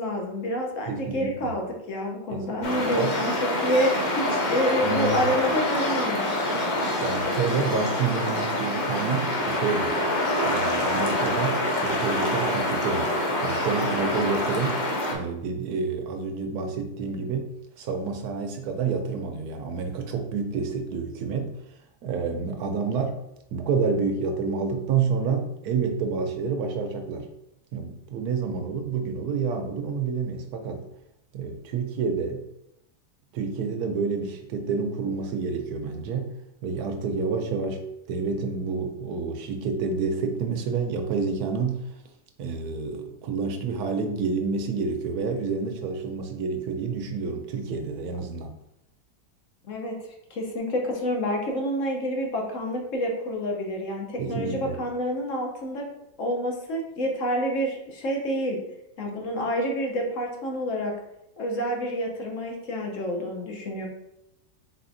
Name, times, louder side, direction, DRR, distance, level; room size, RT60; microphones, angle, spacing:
voice 1, 0.0-6.3 49.7-50.0 50.3-55.9 56.2-58.6 59.0-60.9 61.4-63.9, equal, 55° left, 1 dB, 1.0 m, -28 dB
voice 2, 0.9-1.6 2.3-3.1 4.8-5.2 7.0-10.0 10.4-11.6 11.8-13.1 13.4-14.8 15.1-17.5 17.8-21.5 22.0-23.2 23.5-27.3 27.7-30.8 31.3-32.4 33.3-36.3 36.6-41.8 42.4-48.6 54.2-54.8, right 5 dB, 70° right, 5 dB, 1.1 m, -29 dB
sound 1, 2.6-15.1, left 1 dB, 80° left, 0.4 m, -26 dB
4.2 x 4.2 x 2.6 m, 0.83 s
omnidirectional pair, 1.8 m